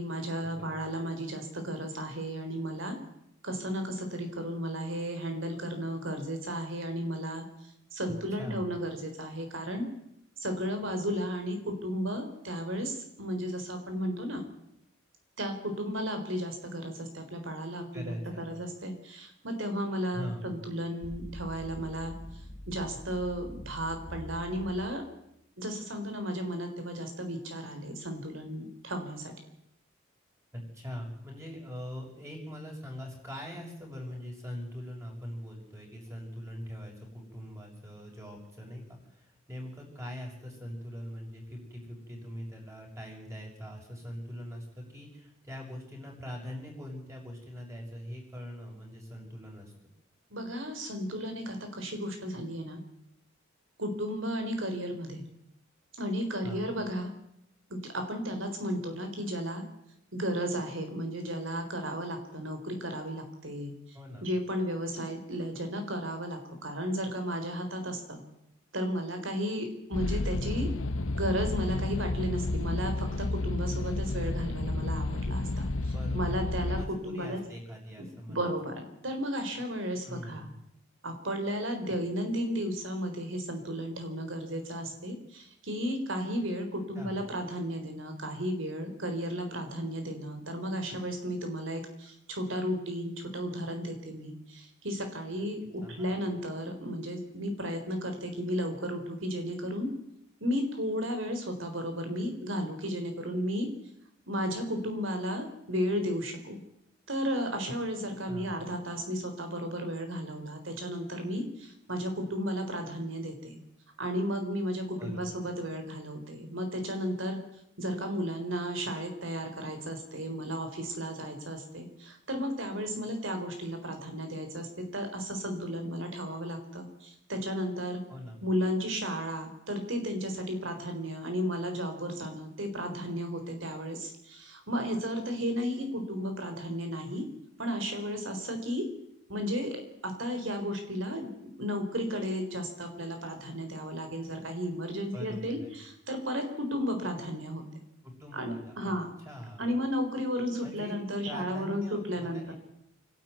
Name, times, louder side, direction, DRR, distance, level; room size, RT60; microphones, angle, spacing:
voice 1, 0.0-3.0 3.4-7.4 7.9-9.9 10.4-14.4 15.4-22.1 22.7-25.0 25.6-29.3 50.3-52.8 53.8-55.2 56.0-57.1 57.7-59.6 60.1-63.7 64.2-68.2 68.7-70.7 71.1-77.4 78.3-80.5 81.0-99.9 100.4-103.7 104.3-106.6 107.1-113.6 114.0-117.4 117.8-128.0 128.4-137.2 137.6-138.9 139.3-141.3 141.6-147.6 148.3-149.1 149.6-152.5, equal, 70° right, 6 dB, 4.0 m, -34 dB
voice 2, 17.9-18.5 20.1-20.6 30.5-49.7 56.4-56.7 63.9-64.3 75.9-78.5 80.0-80.5 86.9-87.1 95.8-96.2 108.3-108.6 115.0-115.4 128.1-128.4 145.1-145.7 148.0-148.9 149.2-149.7 150.6-151.0 151.2-152.5, equal, 15° right, 0 dB, 6.6 m, -42 dB
sound 1, 21.0-25.0, left 1 dB, 35° left, 1.5 m, -45 dB
sound 2, 69.9-76.8, left 2 dB, 80° left, 1.1 m, -31 dB
26.0 x 12.0 x 9.6 m, 0.77 s
head